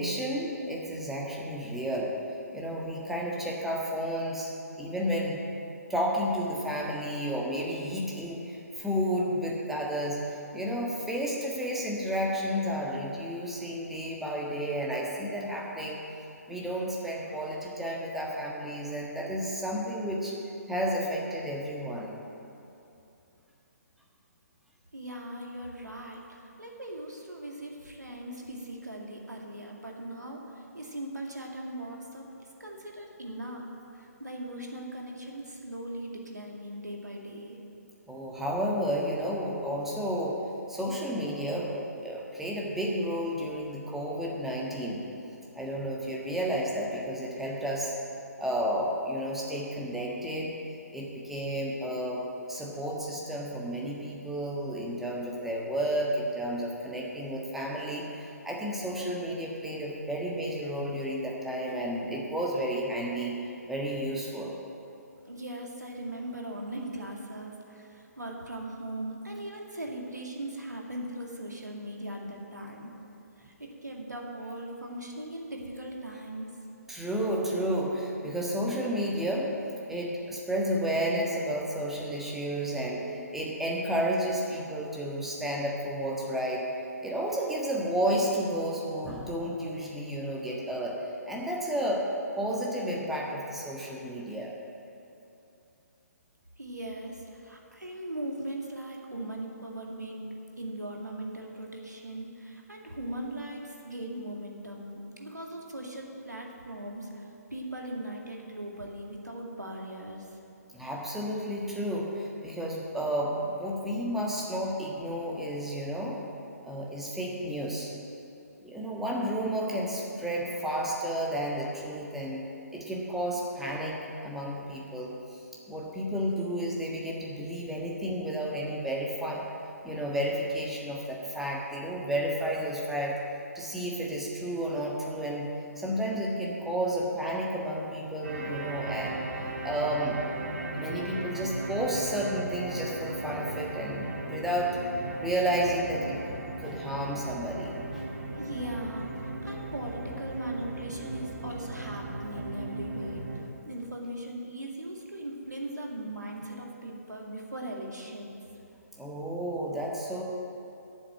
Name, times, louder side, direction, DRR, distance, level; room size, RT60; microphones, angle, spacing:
voice 1, 0.0-2.1 2.5-4.5 4.8-5.4 5.9-16.0 16.5-20.3 20.7-22.1 38.1-40.4 40.7-41.7 42.0-45.0 45.6-47.9 48.4-50.5 50.9-52.2 52.5-63.4 63.7-64.5 76.9-79.5 79.9-86.6 87.0-91.0 91.3-92.1 92.4-94.5 110.7-116.2 116.6-117.9 118.6-122.4 122.7-125.1 125.7-129.5 129.8-133.2 133.5-135.5 135.8-139.2 139.6-140.2 140.7-144.7 145.2-148.0 159.0-160.2, equal, 5° right, -3 dB, 1.5 m, -31 dB
voice 2, 24.9-32.3 32.6-37.6 65.3-72.9 73.4-76.5 96.6-100.3 100.6-110.4 148.4-158.3, right 1 dB, 90° right, 0 dB, 2.2 m, -39 dB
Standing above a reactor, 138.2-153.4, right 2 dB, 55° right, 2.4 m, -36 dB
9.7 x 7.6 x 8.9 m, 2.8 s
figure-of-eight pair, 140°, 9 cm